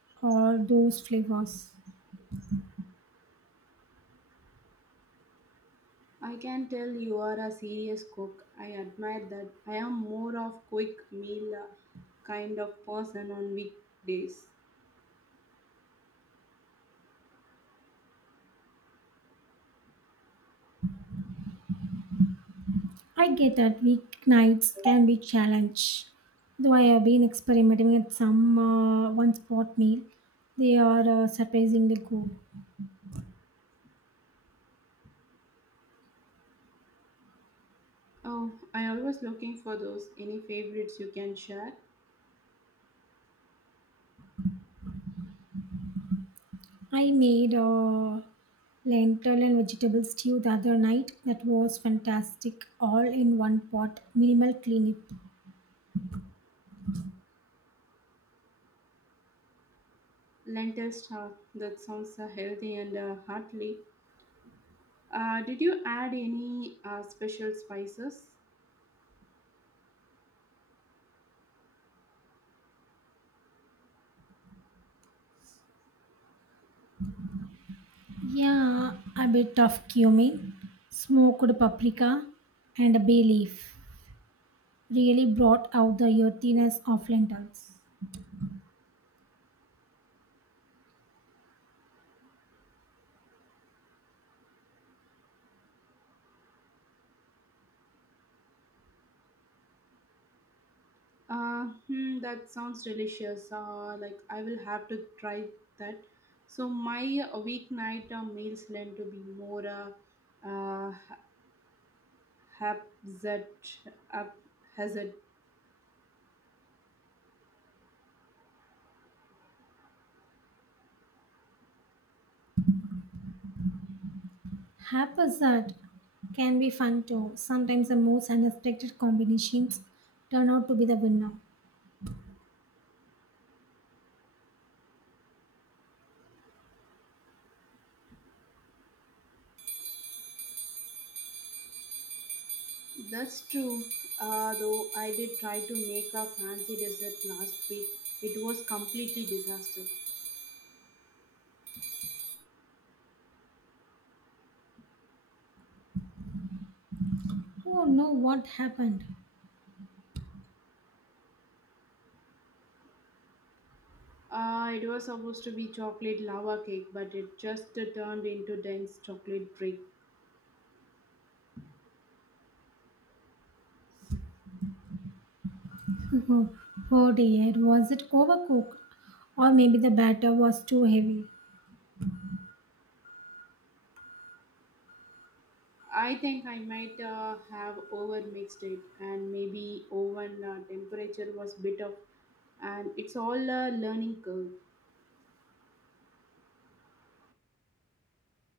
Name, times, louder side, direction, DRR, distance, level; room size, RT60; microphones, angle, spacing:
voice 1, 0.2-1.6 2.3-2.6 20.8-22.9 23.2-24.0 24.3-24.6 24.8-26.0 26.6-30.0 30.6-33.2 44.4-44.5 44.8-46.2 46.9-48.2 48.8-52.5 52.8-55.2 55.9-56.2 56.8-57.1 77.0-77.5 78.2-80.5 81.0-82.2 82.8-83.7 84.9-87.5 88.1-88.6 122.6-125.7 126.3-129.8 130.3-131.4 132.0-132.2 155.9-156.7 156.9-159.1 174.1-174.2 174.6-175.1 175.9-176.5 176.8-178.6 179.4-181.2 182.0-182.4, right 2 dB, 80° right, 12 dB, 1.1 m, -25 dB
voice 2, 6.2-8.3 8.5-11.7 12.2-13.7 14.0-14.4 24.8-24.9 38.2-41.7 60.4-63.8 65.1-68.2 101.3-105.5 105.8-105.9 106.5-109.9 110.4-111.2 112.5-113.8 114.1-114.3 114.7-115.1 127.9-128.0 142.9-143.8 144.2-147.8 148.2-149.9 164.3-169.8 185.9-191.9 192.6-194.5, equal, 15° right, 7 dB, 1.5 m, -36 dB
sound 1, 139.6-150.7 151.7-152.4, right 6 dB, 35° right, 1.8 m, -39 dB
sound 2, 175.7-176.2 176.6-177.1 177.5-178.0 178.5-178.9 179.4-179.8 180.3-180.7 181.2-181.7 182.1-182.6 183.0-183.5 184.0-184.4 184.9-189.0, right 2 dB, 40° left, 3.9 m, -52 dB
16.5 x 9.4 x 3.1 m, 0.31 s
head